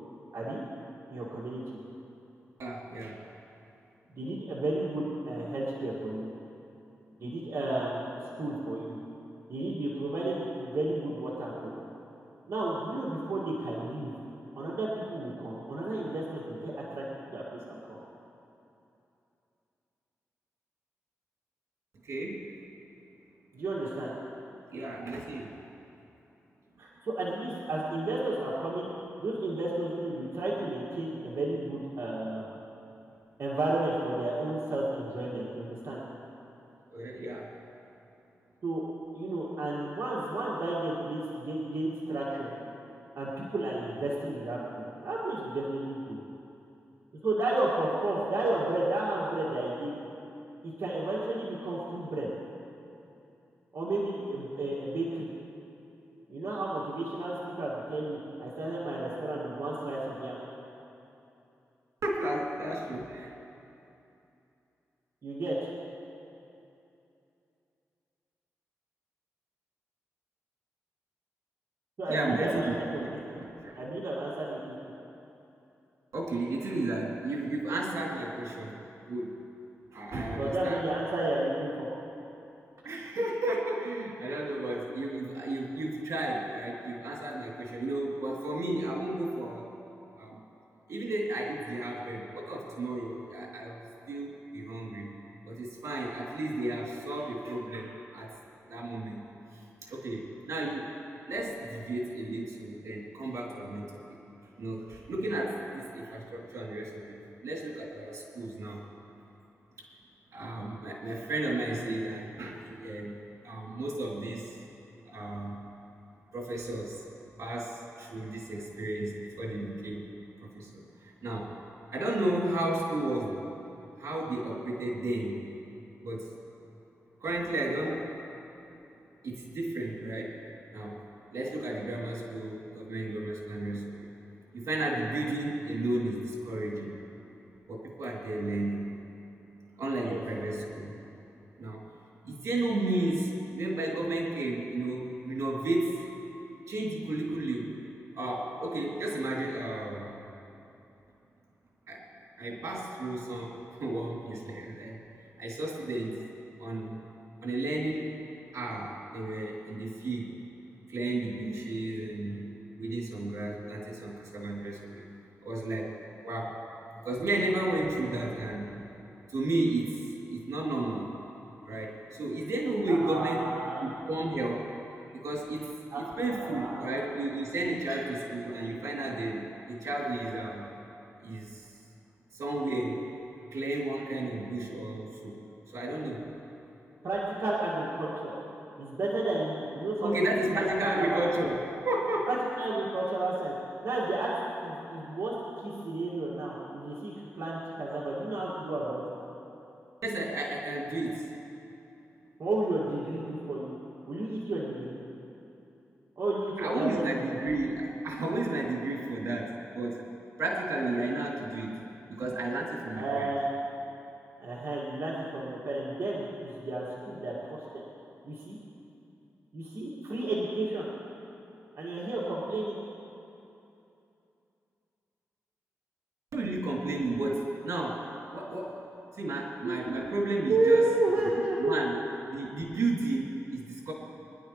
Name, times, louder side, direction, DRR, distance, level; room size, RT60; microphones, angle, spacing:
voice 1, 1.1-1.6 4.1-6.3 7.2-8.1 8.4-9.0 9.5-11.8 12.5-14.1 14.6-18.0 23.5-24.1 26.8-28.9 29.2-32.6 33.4-36.0 38.6-38.8 39.1-42.5 43.2-46.2 47.2-50.0 50.6-52.3 53.7-55.3 56.3-60.4 65.2-65.7 72.0-73.0 73.3-73.4 73.8-74.6 80.3-81.9 140.0-140.2 172.9-174.0 175.9-177.0 187.0-188.3 188.8-190.1 190.5-190.7 191.0-191.2 192.3-193.5 193.8-199.0 202.4-203.8 204.0-205.0 206.2-207.0 213.0-213.5 214.4-217.8 218.2-218.6 219.5-220.9 221.7-222.8 229.6-230.1 230.5-231.8, right 2 dB, 65° right, -7 dB, 2.2 m, -32 dB
voice 2, 2.6-3.2 22.0-22.4 24.7-25.5 36.9-37.5 62.0-63.3 72.1-73.1 73.4-73.8 76.1-79.3 79.9-80.8 82.8-89.7 90.2-90.4 90.9-95.1 95.4-98.3 98.7-99.2 99.5-100.9 101.3-104.1 104.6-108.8 110.3-113.2 113.4-114.6 115.0-115.6 116.3-117.0 117.4-120.0 120.5-121.5 121.9-123.4 124.0-125.4 126.0-126.3 127.2-128.1 129.2-130.4 130.7-131.0 131.3-134.1 134.5-136.9 137.7-138.8 139.8-140.9 141.6-141.8 142.2-146.0 146.7-147.7 148.1-150.1 151.9-152.0 152.4-155.0 155.4-156.2 156.6-157.0 157.4-158.1 158.5-160.3 160.9-162.5 162.8-165.0 165.4-165.9 166.2-166.6 167.0-168.7 169.3-171.1 171.6-173.4 173.8-174.7 175.1-180.7 181.2-181.7 182.3-183.1 183.5-185.4 185.7-186.3 190.0-192.3 200.0-201.3 206.6-210.0 210.4-213.3 226.3-228.1 228.3-228.7 229.2-230.8 231.6-232.0 232.3-233.9, right 2 dB, 80° right, -4 dB, 3.0 m, -33 dB
24.0 x 11.0 x 3.3 m, 2.8 s
cardioid pair, 90°, 5 cm